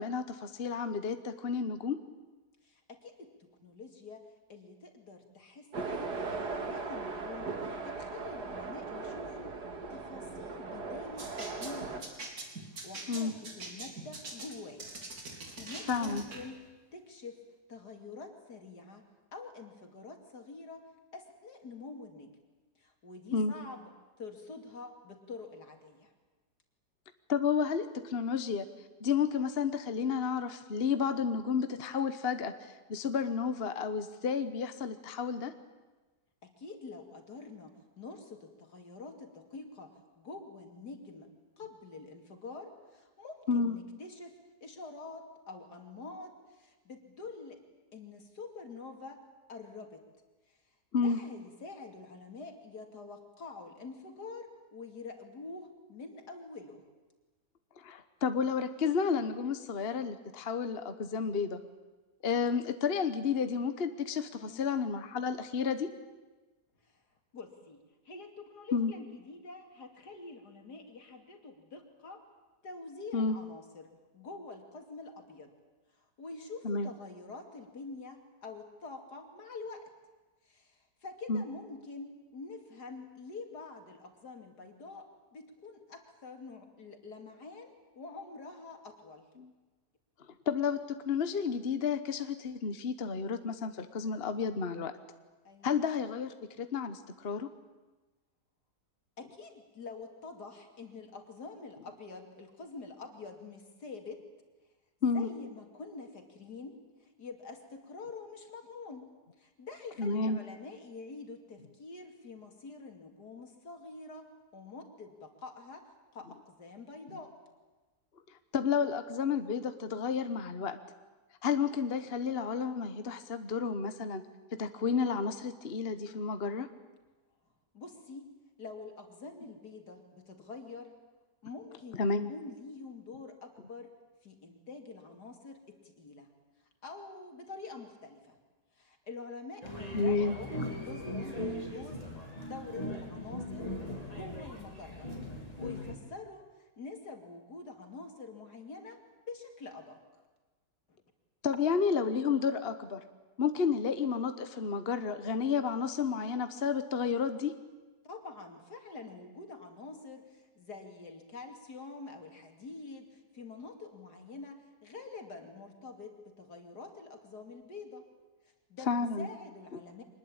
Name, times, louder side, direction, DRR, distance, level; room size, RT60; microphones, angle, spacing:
voice 1, 0.0-2.0 13.1-13.3 15.9-16.2 23.3-23.5 27.3-28.6 29.0-35.5 43.5-43.8 50.9-51.2 57.8-61.6 62.2-65.9 68.7-68.9 73.1-73.4 76.6-76.9 81.3-81.4 89.4-89.5 90.5-94.9 95.6-97.5 105.0-105.3 110.0-110.4 118.5-120.8 121.4-124.2 124.6-126.7 132.0-132.3 139.9-140.4 151.4-153.0 153.4-157.5 168.9-169.3, left 6 dB, 40° left, 10 dB, 1.3 m, -31 dB
voice 2, 2.6-5.7 6.0-9.6 9.9-12.2 12.6-14.9 15.2-16.6 16.9-17.4 17.7-19.1 19.3-20.8 21.1-22.3 22.8-23.9 24.2-26.1 36.4-41.3 41.6-47.6 47.9-49.2 49.5-50.0 50.9-56.8 64.3-64.7 66.8-67.0 67.3-72.2 72.6-75.5 76.0-79.9 80.5-89.3 95.4-95.8 99.2-104.2 105.0-117.3 127.7-128.3 128.6-130.9 131.4-133.9 134.2-136.3 136.8-138.4 138.7-142.0 142.4-145.1 145.6-150.0 150.9-151.0 158.0-168.0 168.4-170.0, left 3 dB, 80° left, 4 dB, 3.2 m, -46 dB
sound 1, 5.7-12.0, right 4 dB, 85° right, 2.6 m, -38 dB
sound 2, 11.2-16.5, right 2 dB, 65° right, 3.6 m, -44 dB
sound 3, 139.6-145.9, left 1 dB, 20° left, 3.9 m, -39 dB
24.5 x 20.5 x 8.8 m, 1.2 s
omnidirectional pair, 1.7 m